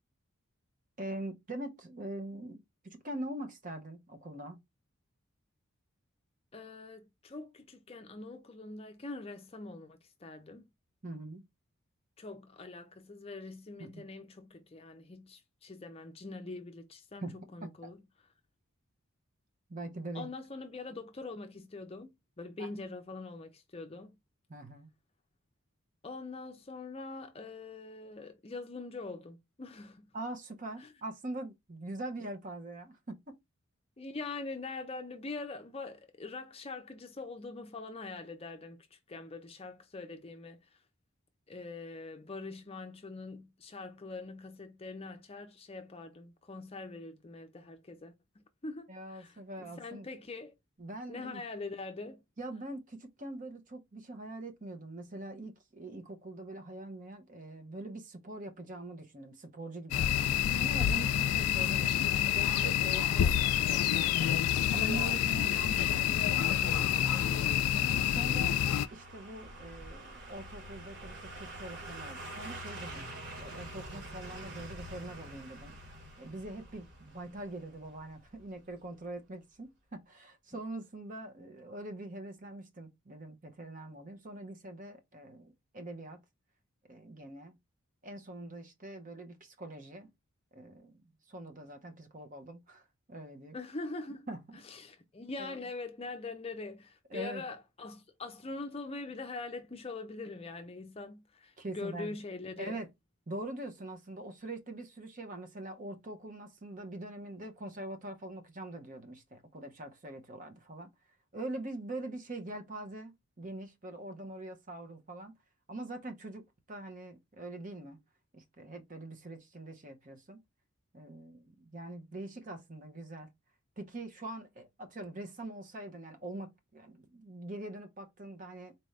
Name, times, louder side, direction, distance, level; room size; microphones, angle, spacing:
voice 1, 1.0-4.6 11.0-11.5 13.8-14.0 17.2-17.7 19.7-20.3 22.6-22.7 24.5-24.9 30.1-33.4 48.9-50.1 50.8-51.4 52.4-62.0 62.3-68.6 68.9-73.1 73.4-75.7 76.2-86.2 86.9-87.6 88.0-90.1 90.5-93.6 94.3-94.6 95.4-95.5 97.1-97.4 101.6-102.2 102.6-102.9 103.3-110.9 111.3-115.3 115.7-116.4 116.7-118.0 118.3-120.4 120.9-123.3 123.8-128.8, right 2 dB, 35° right, 0.7 m, -43 dB
voice 2, 6.5-10.7 12.2-18.0 20.1-24.2 26.0-30.1 30.8-30.9 34.0-40.8 41.5-50.5 51.1-52.2 93.5-94.3 94.6-102.8, left 3 dB, 25° left, 0.5 m, -43 dB
sound 1, 59.9-68.9, left 10 dB, 85° left, 0.3 m, -28 dB
sound 2, 64.3-78.8 79.1-79.2, right 1 dB, 50° right, 1.4 m, -47 dB
4.1 x 2.6 x 3.2 m
head